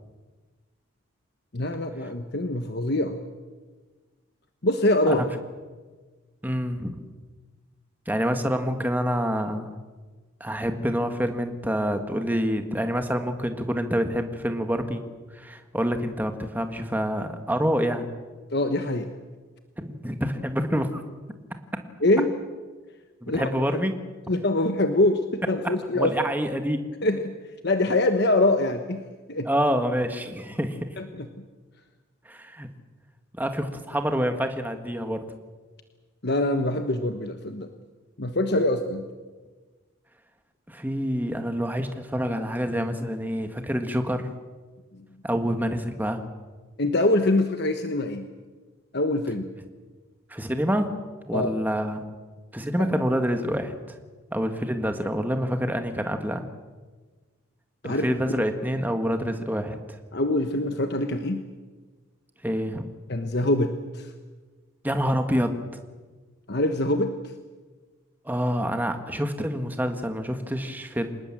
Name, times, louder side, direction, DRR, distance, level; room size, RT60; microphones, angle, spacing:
voice 1, 1.5-3.2 4.6-5.3 18.5-19.1 22.0-22.3 23.3-23.8 24.3-26.1 27.0-27.3 27.6-29.0 29.3-29.5 31.0-31.3 36.2-37.7 38.2-39.0 44.9-45.0 46.8-48.3 48.9-49.4 51.3-51.5 57.8-58.1 60.1-61.4 63.1-64.1 66.5-67.1, left 1 dB, 50° left, 7 dB, 1.2 m, -24 dB
voice 2, 6.4-7.0 8.0-9.7 10.4-15.0 15.3-18.1 19.8-21.0 23.2-23.9 25.9-26.8 29.4-30.9 32.2-32.7 33.4-35.2 40.7-44.3 45.2-46.2 50.3-50.9 51.3-52.0 52.5-54.0 54.3-56.5 57.8-60.0 62.4-62.9 64.8-65.6 68.2-71.2, equal, 10° right, 6 dB, 1.7 m, -27 dB
26.0 x 20.0 x 7.6 m, 1.4 s
head